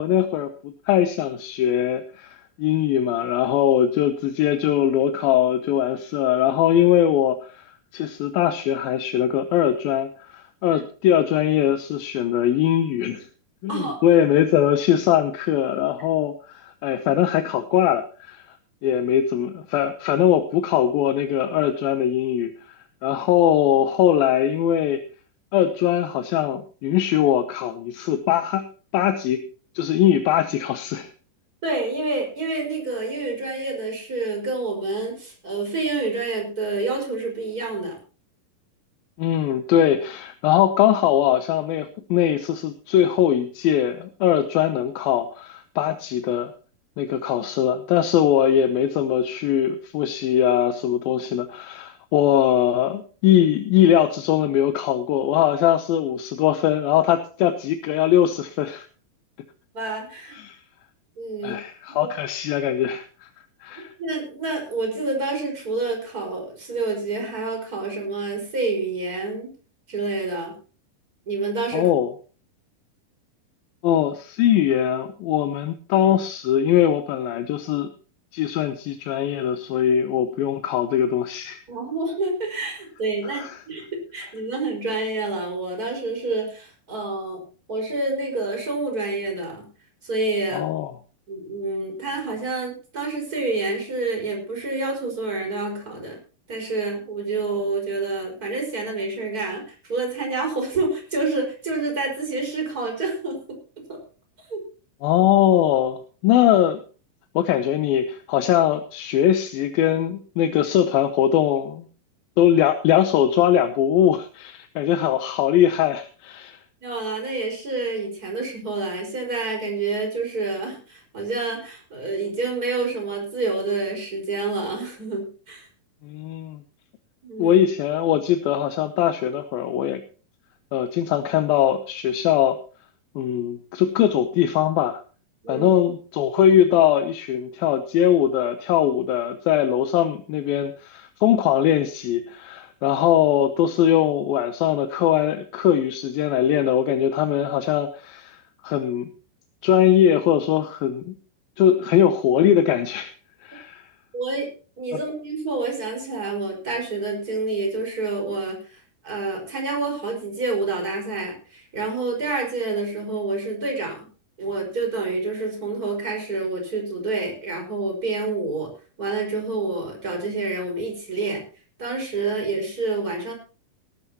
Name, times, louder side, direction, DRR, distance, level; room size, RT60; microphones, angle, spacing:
voice 1, 0.0-13.3 13.6-18.6 18.8-22.7 23.0-25.0 25.5-28.7 28.9-29.4 29.8-31.1 39.2-46.5 47.0-58.9 60.3-60.6 61.4-63.3 63.6-63.9 71.7-72.1 73.8-77.9 78.3-81.6 83.2-83.6 90.5-90.9 105.0-106.8 107.4-111.8 112.4-116.6 126.0-126.6 127.4-130.0 130.7-132.6 133.2-135.0 135.5-148.4 148.6-149.1 149.6-151.2 151.6-153.1 153.4-153.9, left 10 dB, 85° left, 8 dB, 2.7 m, -21 dB
voice 2, 13.7-14.0 31.6-38.0 59.7-60.4 61.2-61.6 63.8-69.5 69.9-70.5 71.3-71.9 81.7-89.6 90.0-90.7 91.3-96.2 96.5-103.6 103.9-104.0 104.5-104.6 116.8-125.7 127.2-127.6 135.4-135.7 154.1-154.5 154.8-164.1 164.4-168.7 169.0-171.4 171.8-173.3, right 3 dB, 25° right, 1 dB, 5.8 m, -28 dB
18.5 x 13.0 x 3.0 m, 0.37 s
omnidirectional pair, 4.2 m